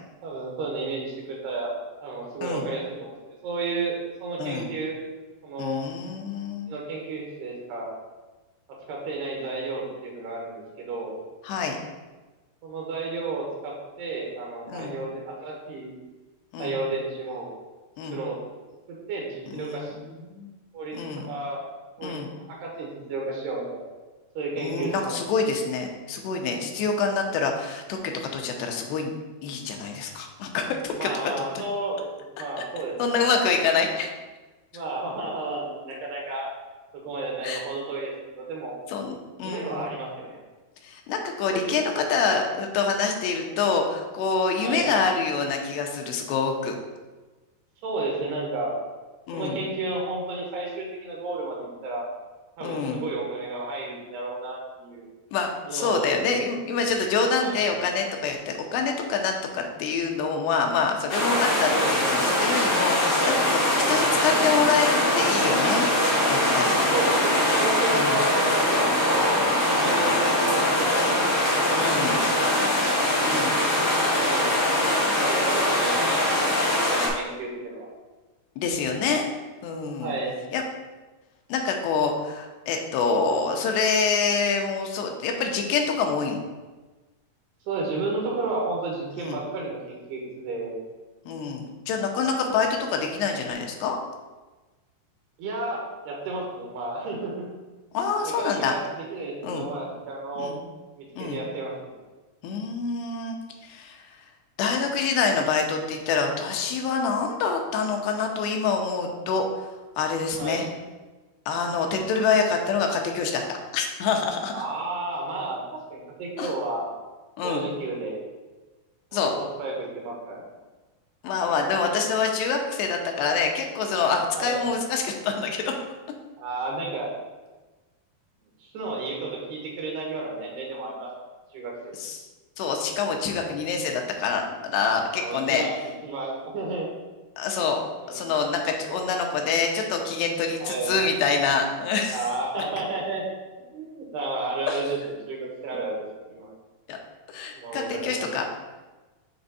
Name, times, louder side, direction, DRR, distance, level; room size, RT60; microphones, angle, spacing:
voice 1, 0.2-1.7 2.0-3.2 3.4-5.0 5.4-5.8 6.7-7.9 8.7-11.1 12.6-15.9 16.6-17.5 18.1-18.4 18.9-20.0 20.7-21.0 21.2-21.6 22.0-22.2 22.5-23.8 24.3-25.1 30.9-32.1 32.4-33.4 34.7-36.5 36.9-38.7 39.4-40.4 41.5-41.9 44.6-44.9 47.8-48.8 49.3-52.1 52.6-55.1 55.6-56.4 57.4-57.6 61.7-61.9 63.2-64.0 66.7-68.9 69.6-71.1 71.5-72.7 74.0-74.5 75.2-77.9 80.0-80.5 87.7-90.8 95.4-97.5 98.2-100.5 101.0-101.9 110.4-110.6 114.5-116.9 117.4-118.2 119.1-119.2 119.6-120.5 124.3-124.8 126.4-127.1 128.6-131.1 131.5-131.9 135.2-135.8 136.0-136.9 138.0-138.4 140.6-141.0 142.1-143.2 143.7-145.0 145.3-146.5 147.5-148.3, right 3 dB, 75° right, -2 dB, 3.2 m, -32 dB
voice 2, 5.6-6.7 11.4-11.8 14.7-15.0 16.5-16.8 18.0-18.2 19.5-20.5 20.9-21.3 22.0-22.3 24.6-29.1 29.4-31.1 31.6-31.7 32.6-32.7 33.0-34.1 37.4-37.6 38.9-39.9 40.8-46.8 49.3-49.6 52.6-53.0 55.3-63.2 63.9-65.9 66.3-66.8 67.9-68.2 71.8-72.2 73.2-73.6 78.6-79.3 79.6-80.1 80.5-80.6 81.5-86.4 89.3-89.4 91.3-94.0 97.9-98.8 99.4-99.7 100.4-100.6 101.2-101.4 102.4-103.4 103.6-104.0 104.6-109.5 110.0-110.7 111.5-113.4 113.7-114.5 116.4-116.5 117.4-117.7 119.1-119.3 121.2-125.7 132.0-132.2 132.6-135.6 137.4-137.8 138.1-142.2 144.7-144.8 146.9-147.0 147.3-148.4, left 5 dB, 85° left, 3 dB, 2.9 m, -26 dB
sound 1, 61.1-77.1, left 1 dB, 50° left, 0.9 m, -22 dB
8.6 x 3.5 x 4.1 m, 1.2 s
omnidirectional pair, 4.7 m